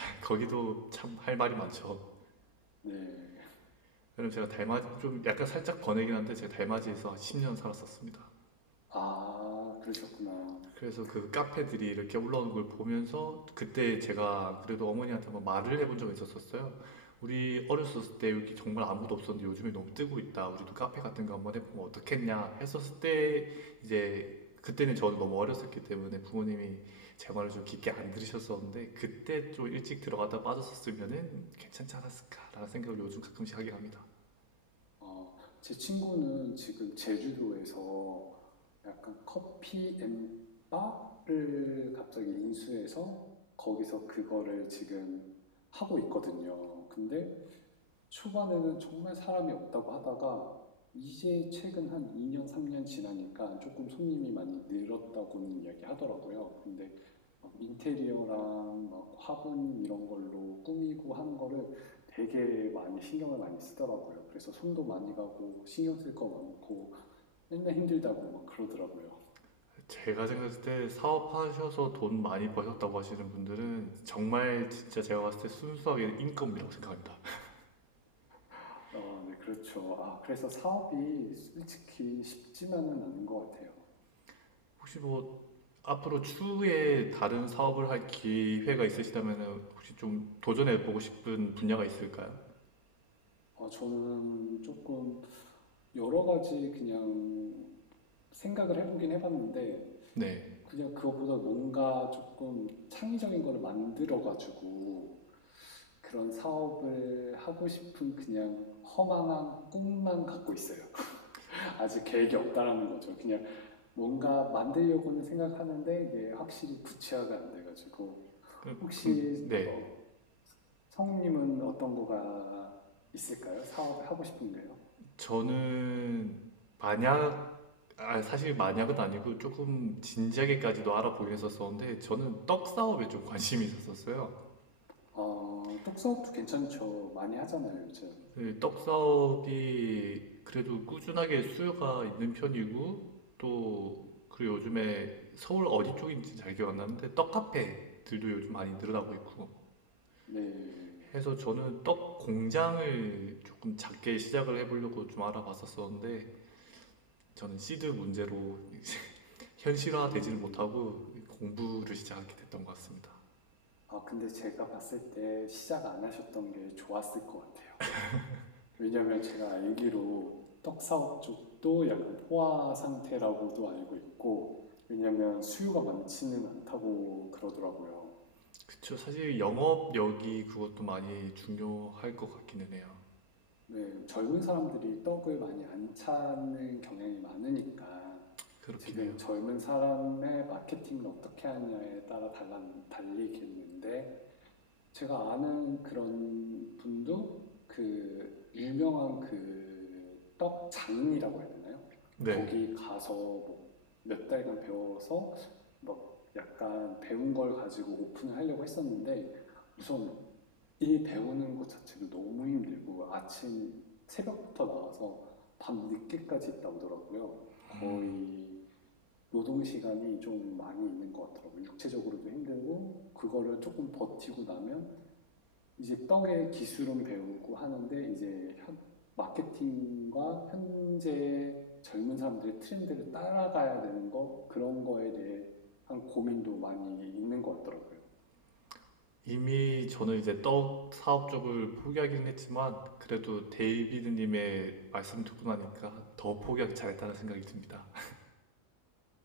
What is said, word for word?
거기도 참 할 말이 많죠. 네. 왜냐면 제가 달맞이 좀 약간 살짝 권하긴 한데 제가 달맞이에서 십 년 살았었습니다. 아, 그러셨구나. 그래서 그 카페들이 이렇게 올라오는 걸 보면서 그때 제가 그래도 어머니한테 한번 말을 해본 적이 있었어요. 우리 어렸을 때 여기 정말 아무도 없었는데 요즘에 너무 뜨고 있다. 우리도 카페 같은 거 한번 해보면 어떻겠냐 했었을 때 이제 그때는 저도 너무 어렸었기 때문에 부모님이 제 말을 좀 깊게 안 들으셨었는데 그때 좀 일찍 들어가다 빠졌었으면은 괜찮지 않았을까라는 생각을 요즘 가끔씩 하게 합니다. 어, 제 친구는 지금 제주도에서 약간 커피 앤 바를 갑자기 인수해서 거기서 그거를 지금 하고 있거든요. 근데 초반에는 정말 사람이 없다고 하다가 이제 최근 한 이 년, 삼 년 지나니까 조금 손님이 많이 늘었다고는 이야기 하더라고요. 근데 막 인테리어랑 막 화분 이런 걸로 꾸미고 하는 거를 되게 많이 신경을 많이 쓰더라고요. 그래서 손도 많이 가고 신경 쓸 거 많고 맨날 힘들다고 막 그러더라고요. 제가 생각했을 때 사업하셔서 돈 많이 버셨다고 하시는 분들은 정말 진짜 제가 봤을 때 순수하게 인건비라고 생각합니다. 어, 네, 그렇죠. 아, 그래서 사업이 솔직히 쉽지만은 않은 것 같아요. 혹시 뭐 앞으로 추후에 다른 사업을 할 기회가 있으시다면 혹시 좀 도전해 보고 싶은 분야가 있을까요? 어, 저는 조금 여러 가지 그냥 생각을 해보긴 해봤는데 네. 그냥 그거보다 뭔가 조금 창의적인 거를 만들어가지고 그런 사업을 하고 싶은 그냥 허망한 꿈만 갖고 있어요. 아직 계획이 없다라는 거죠. 그냥 뭔가 만들려고는 생각하는데 이게 확실히 구체화가 안 돼가지고 혹시 네. 어, 성우님은 어떤 거가 있을까요? 사업을 하고 싶은 게요? 저는 만약 아, 사실 만약은 아니고 조금 진지하게까지도 알아보긴 했었었는데 저는 떡 사업에 좀 관심이 있었어요. 어, 떡 사업도 괜찮죠. 많이 하잖아요, 요즘. 네, 떡 사업이 그래도 꾸준하게 수요가 있는 편이고 또 그리고 요즘에 서울 어디 쪽인지 잘 기억 안 나는데 떡 카페들도 요즘 많이 늘어나고 있고 네. 해서 저는 떡 공장을 조금 작게 시작을 해보려고 좀 알아봤었었는데 저는 시드 문제로 현실화되지는 못하고 공부를 시작하게 됐던 것 같습니다. 아, 근데 제가 봤을 때 시작 안 하셨던 게 좋았을 것 같아요. 왜냐면 제가 알기로 떡 사업 쪽도 약간 포화 상태라고도 알고 있고 왜냐면 수요가 많지는 않다고 그러더라고요. 그쵸. 사실 영업력이 그것도 많이 중요할 것 같기는 해요. 네, 젊은 사람들이 떡을 많이 안 찾는 경향이 많으니까 지금 해요. 젊은 사람의 마케팅을 어떻게 하냐에 따라 달라, 달리겠는데 제가 아는 그런 분도 그 유명한 그 떡 장인이라고 해야 되나요? 네. 거기 가서 뭐 몇 달간 배워서 뭐 약간 배운 걸 가지고 오픈을 하려고 했었는데 우선 이 배우는 것 자체도 너무 힘들고 아침 새벽부터 나와서 밤 늦게까지 있다 오더라고요. 거의 노동시간이 좀 많이 있는 것 같더라고요. 육체적으로도 힘들고 그거를 조금 버티고 나면 이제 떡의 기술은 배우고 하는데 이제 현, 마케팅과 현재 젊은 사람들의 트렌드를 따라가야 되는 거 그런 거에 대한 고민도 많이 있는 것 같더라고요. 이미 저는 이제 떡 사업 쪽을 포기하기는 했지만 그래도 데이비드님의 말씀 듣고 나니까 더 포기하기 잘했다는 생각이 듭니다.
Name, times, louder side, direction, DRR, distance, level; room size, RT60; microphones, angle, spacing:
voice 1, 0.0-2.0 4.2-8.3 10.8-24.3 24.6-34.1 69.9-77.5 78.9-79.0 84.3-84.4 84.8-85.3 85.8-92.4 100.2-100.5 118.6-119.2 119.4-119.7 123.7-123.8 125.0-126.4 126.8-127.4 128.0-134.3 135.8-135.9 138.4-143.0 143.4-147.8 148.1-149.5 151.0-156.2 156.5-156.9 157.4-163.2 167.8-168.5 178.8-183.0 188.6-189.1 202.2-202.5 217.6-218.1 239.3-242.8 243.1-248.1, right 3 dB, 90° right, 8 dB, 2.5 m, -35 dB
voice 2, 2.8-3.5 8.9-10.7 11.0-11.2 35.0-38.4 38.8-40.3 40.7-41.0 41.3-43.2 43.6-45.2 45.7-47.3 48.1-50.5 50.9-56.9 57.4-67.1 67.5-69.2 78.5-83.9 93.6-95.6 95.9-97.7 98.3-100.1 100.7-105.1 105.5-111.2 111.5-113.7 114.0-118.1 118.4-119.9 120.9-122.7 123.1-124.8 135.1-138.2 150.3-151.0 160.1-160.7 163.9-167.8 168.8-170.3 170.6-171.4 171.6-174.4 174.9-178.1 183.7-188.2 188.8-194.0 194.9-197.3 197.7-201.8 202.3-203.6 204.0-205.5 205.8-206.0 206.3-210.1 210.8-213.7 214.1-215.2 215.6-217.4 217.7-218.5 219.3-224.9 225.8-228.8 229.2-231.5 231.8-235.5 235.9-238.0, left 3 dB, 80° left, 1 dB, 3.9 m, -36 dB
23.0 x 17.0 x 9.6 m, 0.88 s
omnidirectional pair, 1.5 m